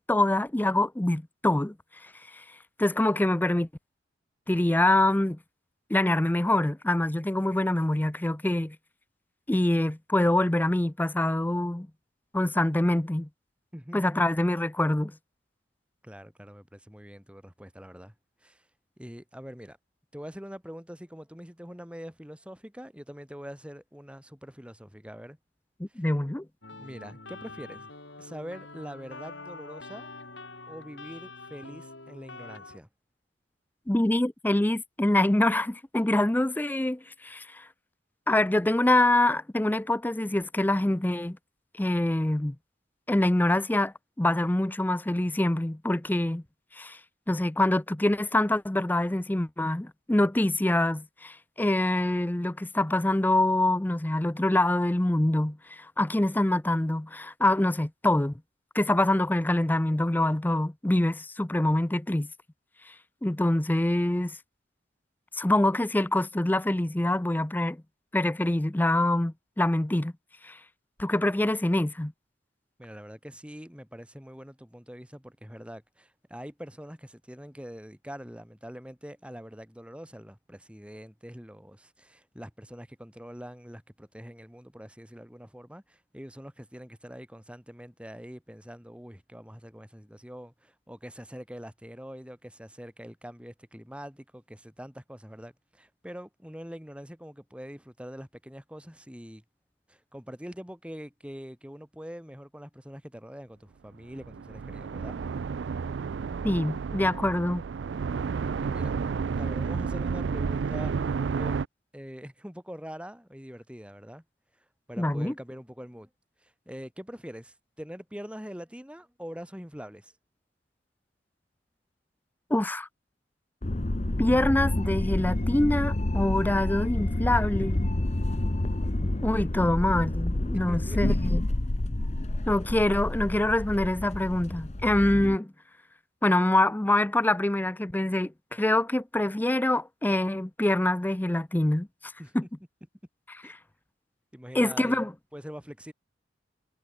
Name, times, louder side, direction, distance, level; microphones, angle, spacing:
voice 1, 0.0-1.7 2.0-2.4 2.8-3.7 4.5-5.4 5.9-8.8 9.5-11.9 12.3-13.3 13.9-15.1 25.8-26.5 33.9-37.7 38.3-41.4 41.8-42.6 43.1-46.4 46.7-47.0 47.3-58.3 58.7-62.3 63.2-64.4 65.4-67.8 68.1-70.1 70.4-70.6 71.0-72.1 106.4-107.6 115.0-115.3 122.5-122.9 124.2-127.9 129.2-131.4 132.5-135.5 136.2-142.4 144.5-145.1, left 1 dB, 10° left, 0.5 m, -25 dB
voice 2, 13.7-14.2 16.0-18.1 18.4-18.6 19.0-19.8 20.1-25.4 25.9-26.0 26.7-27.9 28.2-30.1 30.7-32.9 72.8-99.4 99.9-105.2 108.6-109.0 109.4-111.6 111.9-114.2 114.9-116.1 116.4-120.1 130.5-131.0 135.0-135.2 142.2-142.3 143.4-143.5 144.3-145.9, equal, 5° right, 4.7 m, -44 dB
sound 1, 26.6-32.8, left 3 dB, 75° left, 6.6 m, -45 dB
sound 2, 104.1-111.7, right 5 dB, 70° right, 0.4 m, -31 dB
sound 3, 123.6-135.4, left 1 dB, 35° left, 0.9 m, -29 dB
head